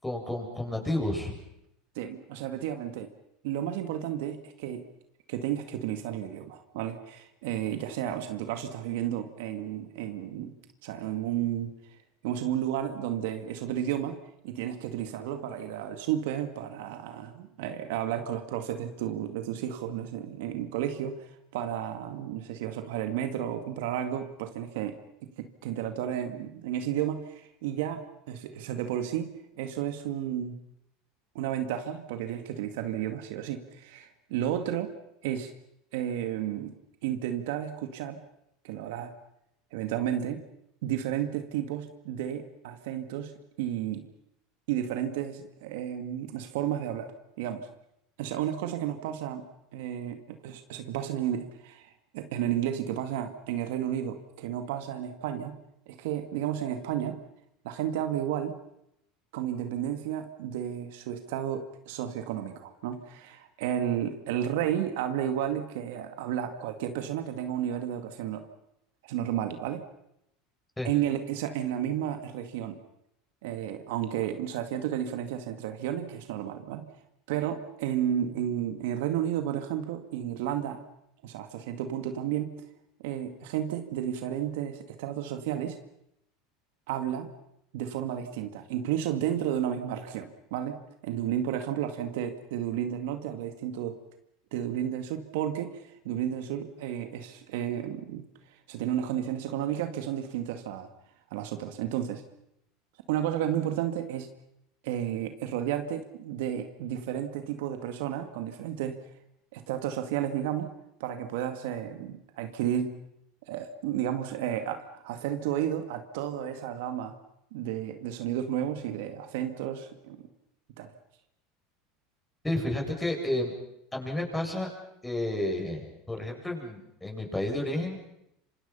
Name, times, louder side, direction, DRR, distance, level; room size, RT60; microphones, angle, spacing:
voice 1, 0.0-1.4 70.8-70.9 122.4-123.5 123.9-124.7 125.0-128.0, left 1 dB, 10° left, 1 dB, 7.9 m, -31 dB
voice 2, 2.0-3.1 3.4-4.8 5.3-10.6 10.8-11.7 12.2-30.6 31.3-34.9 35.2-35.5 35.9-36.7 37.0-38.2 38.6-39.1 39.7-40.4 40.8-43.3 43.6-44.1 44.7-47.1 47.4-47.7 48.2-49.5 49.7-55.6 55.9-57.2 57.6-58.6 59.3-68.5 69.0-69.8 70.8-72.8 73.4-76.9 77.3-80.8 81.2-82.6 83.0-85.8 86.9-87.3 87.7-94.0 94.5-98.3 98.7-100.9 101.3-102.2 103.1-104.3 104.8-109.0 109.5-110.7 111.0-112.9 113.5-117.2 117.5-120.3 120.8-120.9, right 10 dB, 75° right, 7 dB, 2.2 m, -32 dB
27.5 x 25.0 x 5.7 m, 0.79 s
supercardioid pair, 105°, 0 cm